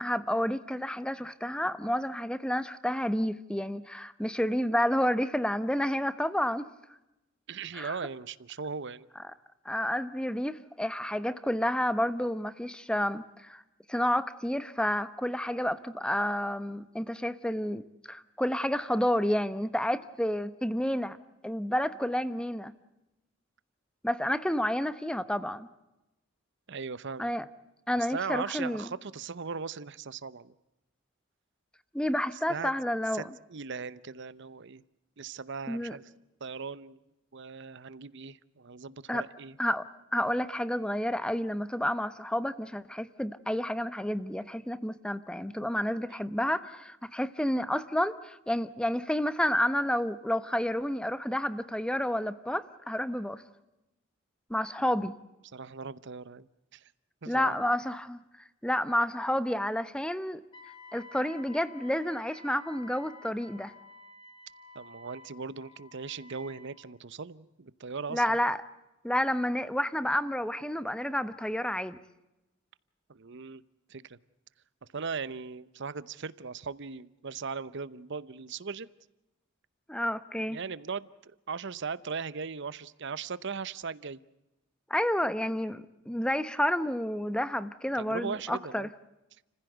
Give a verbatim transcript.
هابقى اوريك كذا حاجة شُفتها، معظم الحاجات اللي أنا شُفتها ريف، يعني مش الريف بقى اللي هو الريف اللي عندنا هنا طبعًا. آه، يعني مش مش هو، هو يعني. آآ قصدي الريف آآ حاجات كلّها برضه ما فيش صناعة كتير، فكل حاجة بقى بتبقى آمم، أنت شايف ال كل حاجة خضار يعني، أنت قاعد في في جنينة، البلد كلّها جنينة، بس أماكن معيّنة فيها طبعًا. أيوه فاهمِك. أنا أنا بس أنا نِفْسي ما أروح أعرفش ال خطوة السفر برّه مصر دي باحسّها صعبة عامةً. ليه باحسّها باحسّها سهلة باحسّها لو تقيلة يعني كده، اللي هو إيه، لسه بقى مش ل عارف طيران، وهنجيب إيه، وهنضبّط ه ورق إيه. ه هاقول لك حاجة صغيّرة أوي، لمّا تبقى مع صحابك مش هتحس بأي حاجة من الحاجات دي، هتحس إنك مستمتع، يعني لمّا تبقى مع ناس بتحبها هتحس إن أصلًا يعني يعني say مثلًا أنا لو لو خيّروني أروح دهب بطيارة والّا بباص، هاروح بباص مع صحابي. بصراحة أنا أروح بطيارة يعني. لأ بصراحة. مع صح لأ مع صحابي علشان الطريق بجد لازم أعيش معاهم جو الطريق ده. طب ما هو أنتِ برضه ممكن تعيشي الجو هناك لمّا توصلوا بالطيارة لا أسرع. لا لا لما ن... واحنا بقى مروحين نبقى نرجع بطيارة عادي. إمم، فكرة. أصل أنا يعني بصراحة كنت سافرت مع أصحابي مرسى علم وكده بالب بالسوبر جيت. اه اوكي. يعني بنقعد عشر ساعات رايح جاي و10 يعني عشر ساعات رايح عشر ساعات جاي. ايوه يعني زي شرم ودهب كده تجربة برضو وحشة جدا يعني. اكتر.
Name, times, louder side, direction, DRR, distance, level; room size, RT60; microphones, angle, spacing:
voice 1, 0.0-6.6 7.7-8.0 9.6-13.6 13.9-21.2 21.4-22.7 24.0-25.7 27.2-27.5 27.9-28.9 31.9-33.3 35.7-36.0 39.1-39.3 39.6-39.9 40.1-53.4 54.5-55.1 57.3-58.2 58.6-60.4 60.9-63.7 68.1-68.6 69.0-72.0 79.9-80.6 84.9-88.9, equal, 5° left, 14 dB, 1.0 m, -30 dB
voice 2, 7.5-9.1 26.7-27.5 28.0-30.5 32.5-32.7 33.1-33.2 33.5-34.8 35.2-36.0 36.4-37.0 37.3-39.6 55.5-56.9 57.2-57.5 64.7-68.4 73.1-73.6 73.9-74.2 74.9-78.9 80.5-84.2 87.9-88.9, right 5 dB, 60° right, 17 dB, 0.8 m, -38 dB
Wind instrument woodwind instrument, 60.5-66.8, left 3 dB, 25° left, 3.3 m, -52 dB
30.0 x 15.5 x 8.0 m, 0.96 s
head